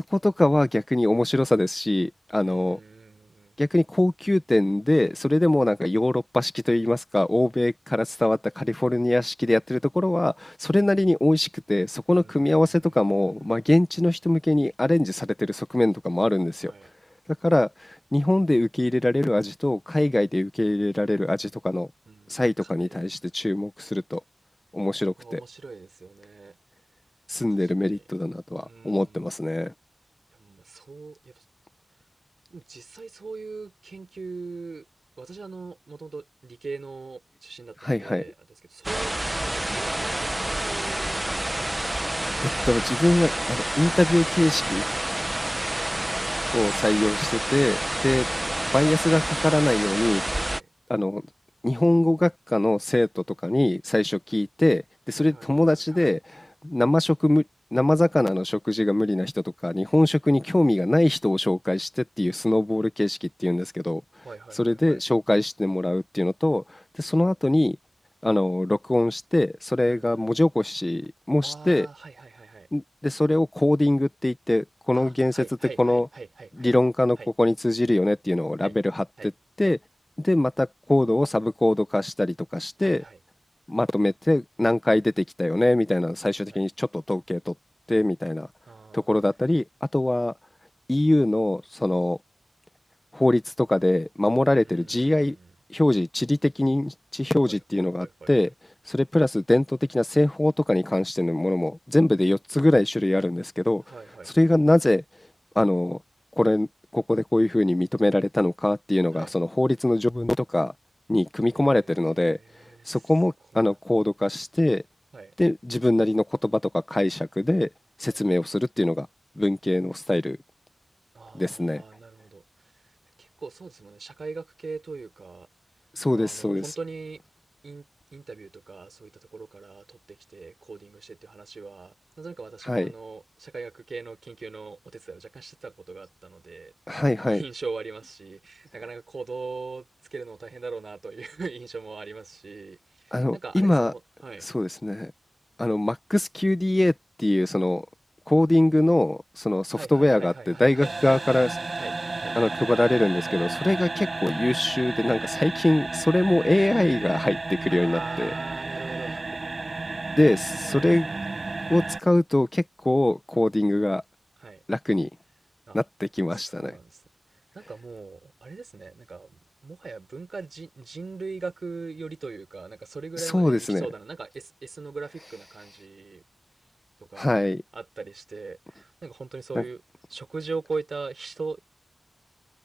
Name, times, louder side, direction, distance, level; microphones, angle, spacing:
voice 1, 0.0-2.8 3.6-16.7 17.4-21.9 22.3-24.2 24.7-25.4 27.3-29.7 37.8-38.2 42.4-44.8 46.5-48.3 48.7-50.2 50.9-51.2 51.6-57.4 57.7-64.0 64.5-67.8 68.2-71.9 72.7-75.4 75.8-76.1 76.6-79.3 79.6-79.8 80.2-83.0 83.7-87.5 87.9-88.5 88.9-89.7 89.9-90.3 90.9-92.2 93.1-95.3 95.7-98.5 98.9-103.8 104.3-105.0 105.5-106.0 106.4-106.7 106.9-110.7 111.1-112.4 112.9-114.8 115.4-117.7 118.0-119.1 119.4-120.4 121.3-121.8 126.0-126.6 132.7-132.9 136.9-137.4 143.1-143.9 144.5-145.1 145.6-146.9 147.2-147.8 148.3-151.5 152.4-158.3 160.2-161.1 161.7-164.0 164.7-165.1 165.7-166.7 173.3-173.9 177.2-177.6 179.5-179.6, left 1 dB, 25° left, 1.1 m, -23 dB
voice 2, 2.4-3.5 12.1-13.6 16.7-16.9 22.1-23.1 25.2-26.6 27.6-28.0 28.6-29.3 30.3-31.5 32.5-34.9 35.2-38.3 38.6-41.7 45.1-45.6 47.9-48.1 50.5-50.7 55.1-56.1 64.2-65.0 69.9-70.4 71.4-72.7 74.9-76.7 77.2-77.3 78.6-78.7 79.2-79.3 79.6-79.7 82.8-83.2 86.5-86.6 88.7-89.1 94.6-95.5 97.5-98.3 103.9-104.4 109.1-109.3 111.5-113.0 113.5-113.7 115.1-115.3 118.1-118.2 121.1-122.4 123.2-125.5 126.1-127.2 127.6-137.0 137.2-144.5 149.7-151.2 151.8-152.4 153.3-153.4 155.2-155.4 157.7-159.2 160.6-161.3 164.4-164.6 165.7-165.8 166.3-167.0 167.5-176.2 177.1-177.4 177.7-179.8 180.1-181.6, right 4 dB, 70° right, 5.6 m, -40 dB
sound 1, 38.8-50.6, right 1 dB, 20° right, 1.1 m, -28 dB
sound 2, 150.8-162.0, right 3 dB, 55° right, 6.2 m, -32 dB
cardioid pair, 55°, 0 cm